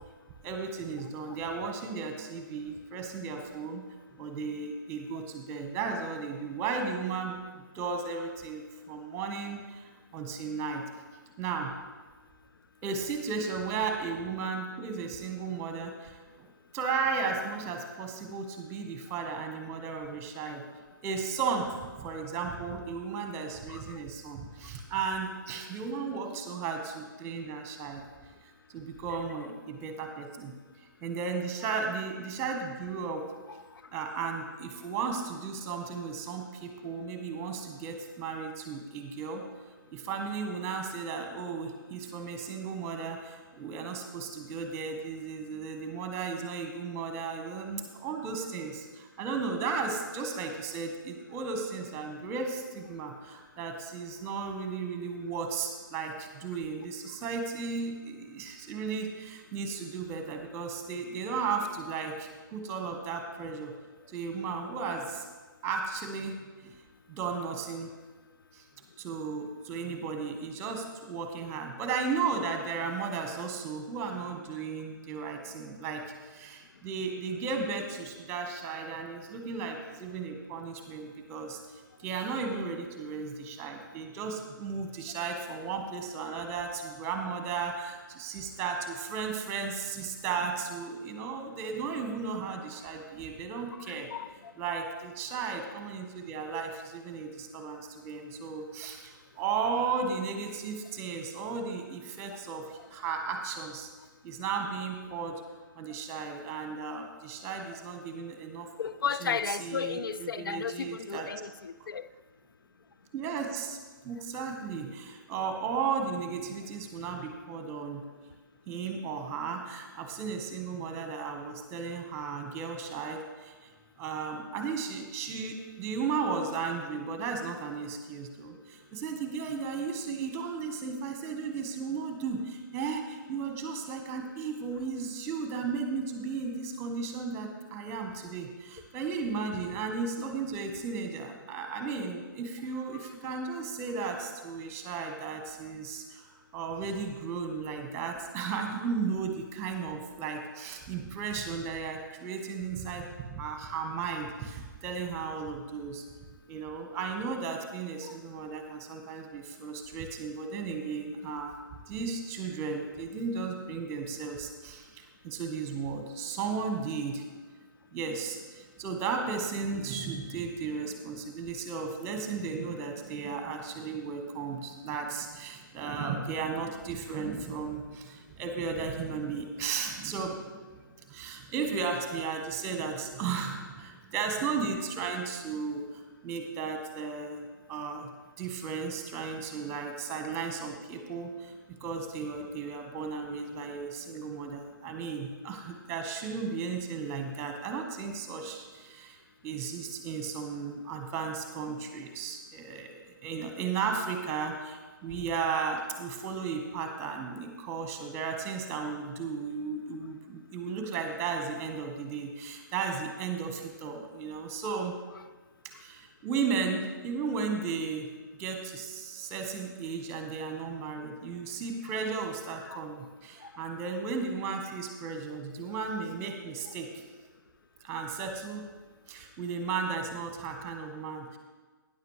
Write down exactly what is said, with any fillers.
Everything is done. They are watching their T V, pressing their phone, or they they go to bed. That is all they do. While the woman does everything from morning until night. Now, a situation where a woman who is a single mother try as much as possible to be the father and the mother of a child. A son, for example, a woman that is raising a son, and the woman worked so hard to train that child to become a better person. And then the child, the, the child grew up, uh, and if he wants to do something with some people, maybe he wants to get married to a girl, the family will now say that, oh, he's from a single mother, we are not supposed to go there, this, this, this, the mother is not a good mother, all those things. I don't know, that's just like you said, it, all those things are great stigma that is not really, really worth like doing. The society really needs to do better because they, they don't have to like put all of that pressure to a woman who has actually done nothing to to anybody. It's just working hard. But I know that there are mothers also who are not doing the right thing. Like they they gave birth to that child and it's looking like it's even a punishment because they are not even ready to raise the child. They just move the child from one place to another, to grandmother, to sister, to friend, friend's sister, to, you know, they don't even know how the child behaves. They don't care. Like the child coming into their life is even a disturbance to them. So all the negative things, all the effects of her actions is now being poured on the child, and uh, the child is not given enough Poor child that is so opportunity, innocent that doesn't even privileges know that anything. yes, exactly. Uh, all the negativities will now be poured on him or her. I've seen a single mother that I was telling her girl child. Um, I think she, she, the woman was angry, but that is not an excuse though. They said, the guy that you say, you don't listen. If I say do this, you will not do. Eh? You are just like an evil. It's you that made me to be in this condition that I am today. Can you imagine? And he's talking to a teenager. I, I mean, if you if you can just say that to a child that is already grown like that, I don't know the kind of like impression that they are creating inside her, her mind, telling her all of those. You know, I know that being a single mother can sometimes be frustrating, but then again, uh, these children, they didn't just bring themselves into this world. Someone did, yes. So that person should take the responsibility of letting them know that they are actually welcomed, that uh, they are not different from every other human being. So, if you ask me, I'd say that there's no need trying to make that uh, uh, difference, trying to like sideline some people because they were they were born and raised by a single mother. I mean, there shouldn't be anything like that. I don't think such exists in some advanced countries. Uh, in in Africa, we are we follow a pattern, a culture. There are things that we do. It will look like that's the end of the day. That's the end of it all, you know. So women, even when they get to certain age and they are not married, you see pressure will start coming. And then when the woman feels pressured, the woman may make mistake and settle with a man that's not her kind of man.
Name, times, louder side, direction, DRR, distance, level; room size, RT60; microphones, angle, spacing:
voice 1, 0.4-3.9 4.2-10.8 11.4-11.7 12.8-20.6 21.0-28.0 28.4-30.5 31.0-33.3 33.9-39.5 39.9-63.7 64.1-65.2 65.6-66.8 67.1-67.9 68.5-68.6 69.0-94.1 94.6-103.9 104.2-105.4 105.8-108.7 109.2-111.3 113.1-113.8 114.0-118.0 118.7-123.5 124.0-146.3 146.5-156.0 156.5-161.5 161.9-167.2 167.9-180.7 181.1-187.4 187.7-188.1 188.4-191.5 191.8-199.2 199.4-215.0 215.8-218.1 218.4-227.0 227.8-228.7 229.1-231.4, right 5 dB, 20° right, 5 dB, 1.2 m, -35 dB
voice 2, 93.8-94.3 108.8-112.0 140.2-140.3 142.9-143.1 158.0-158.2 214.8-214.9 222.7-222.8 223.4-223.5, left 6 dB, 75° left, 14 dB, 0.4 m, -34 dB
12.5 x 9.8 x 3.2 m, 1.4 s
figure-of-eight pair, 135°, 12 cm